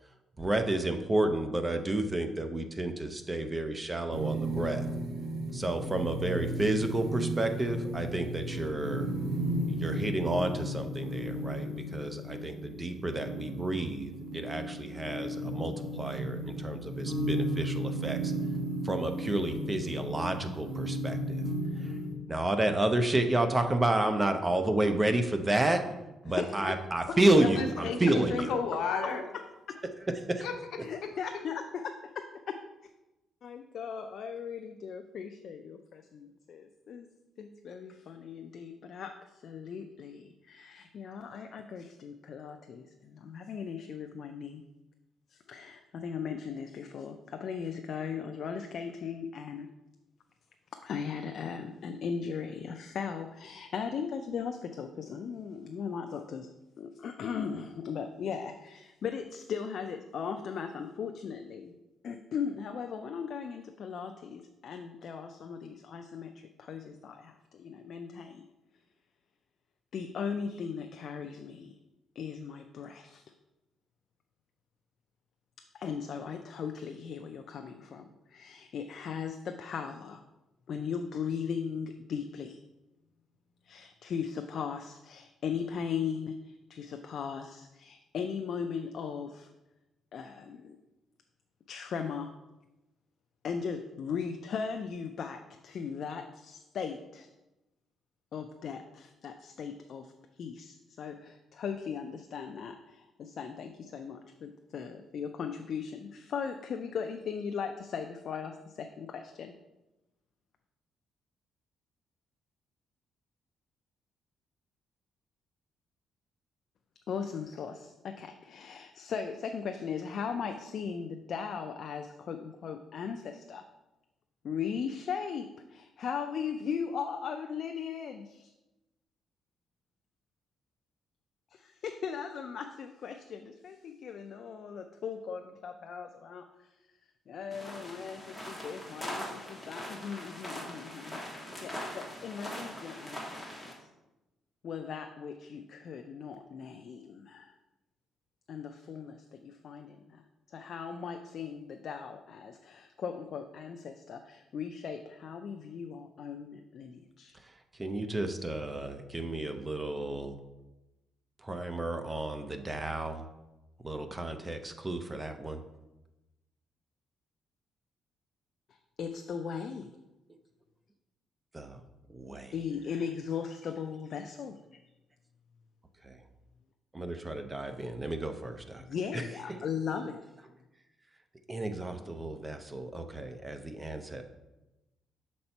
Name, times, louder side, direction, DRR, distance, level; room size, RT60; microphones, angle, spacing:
voice 1, 0.4-4.9 5.5-9.1 9.7-18.3 18.8-21.4 21.8-21.9 22.3-25.8 26.2-28.5 30.3-30.4 157.8-160.4 161.4-163.3 163.8-165.6 171.5-171.8 172.1-172.5 176.0-176.2 176.9-178.8 179.1-179.2 179.5-179.6 181.5-184.2, right 1 dB, 15° right, 7 dB, 0.5 m, -31 dB
sound 1, 4.1-22.1, right 1 dB, 40° right, 1.3 m, -34 dB
voice 2, 26.3-26.7 27.1-27.2 29.7-29.8 30.8-32.6 33.4-37.1 37.4-39.1 39.4-44.6 45.3-49.7 50.8-56.5 56.8-61.7 62.0-68.4 69.9-71.7 72.2-73.2 75.7-80.2 80.7-82.6 83.7-89.5 90.1-90.8 91.7-92.3 93.4-97.3 98.3-100.1 100.4-109.5 117.1-123.6 124.4-128.5 131.5-136.5 137.3-143.2 143.6-143.7 144.6-147.5 148.5-150.2 150.5-157.3 169.0-169.9 172.5-174.6 178.8-180.2, left 6 dB, 50° left, 6 dB, 0.4 m, -38 dB
voice 3, 27.4-29.2 30.4-31.1, left 4 dB, 85° left, 4 dB, 0.8 m, -33 dB
sound 2, 137.5-143.7, equal, 5° left, 1.3 m, -41 dB
6.7 x 4.2 x 4.3 m, 1.0 s
cardioid pair, 150°, 0 cm